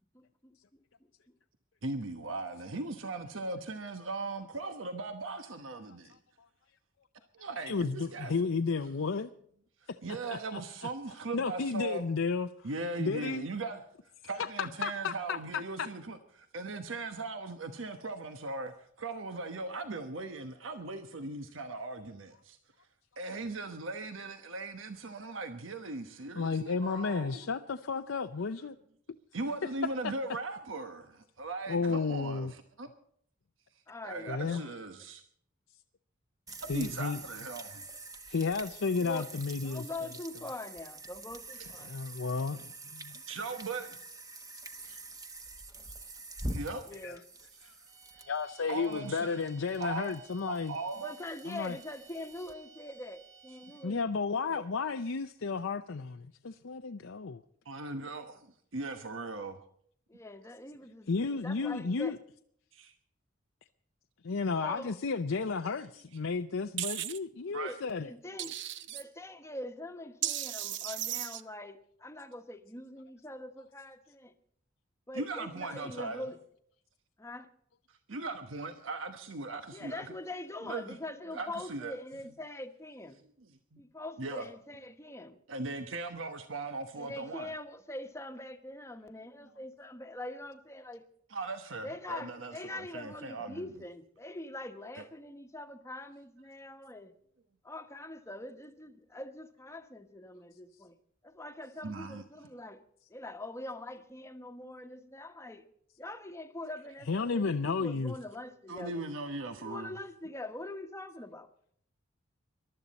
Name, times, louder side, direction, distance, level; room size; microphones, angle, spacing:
voice 1, 0.1-1.3 33.9-34.7 38.9-39.3 39.6-41.9 46.9-47.2 51.0-54.1 54.5-54.6 60.1-62.1 64.6-65.0 67.5-68.6 68.9-74.3 75.1-76.4 77.2-77.5 79.7-83.2 83.8-85.4 86.9-91.0 91.8-97.1 97.6-100.9 101.2-102.8 103.1-105.6 106.0-109.0 109.6-111.5, left 1 dB, 15° left, 1.1 m, -43 dB
voice 2, 1.8-6.2 7.3-8.5 9.8-12.0 12.6-13.8 14.2-22.6 23.2-27.4 29.3-32.9 34.0-35.2 36.6-37.8 43.3-43.9 46.5-46.8 47.6-47.7 48.7-49.4 49.7-50.1 50.5-51.1 57.7-58.3 58.7-59.6 62.7-62.9 67.5-67.7 75.1-76.2 77.9-80.1 80.6-81.0 81.3-81.9 83.7-83.8 84.2-84.4 85.5-87.5 91.3-93.7 95.0-95.1 101.8-102.2 108.7-109.9, right 3 dB, 85° right, 1.1 m, -39 dB
voice 3, 7.7-9.3 9.9-10.0 10.5-10.6 11.3-12.7 13.0-13.4 14.6-15.4 15.8-15.9 26.3-28.7 30.0-30.1 31.7-32.5 34.3-34.6 36.7-37.2 38.3-39.9 41.9-42.6 47.0-47.2 47.6-47.7 48.3-50.8 51.5-51.8 53.8-57.3 61.1-62.2 64.2-68.1 107.1-108.1, left 4 dB, 80° left, 0.6 m, -32 dB
sound 1, 36.5-52.5, right 2 dB, 20° right, 1.1 m, -46 dB
sound 2, 47.9-54.1, right 6 dB, 45° right, 2.6 m, -57 dB
sound 3, 66.8-67.2 68.4-69.0 70.2-71.4, right 12 dB, 65° right, 0.6 m, -35 dB
22.5 x 12.0 x 4.2 m
head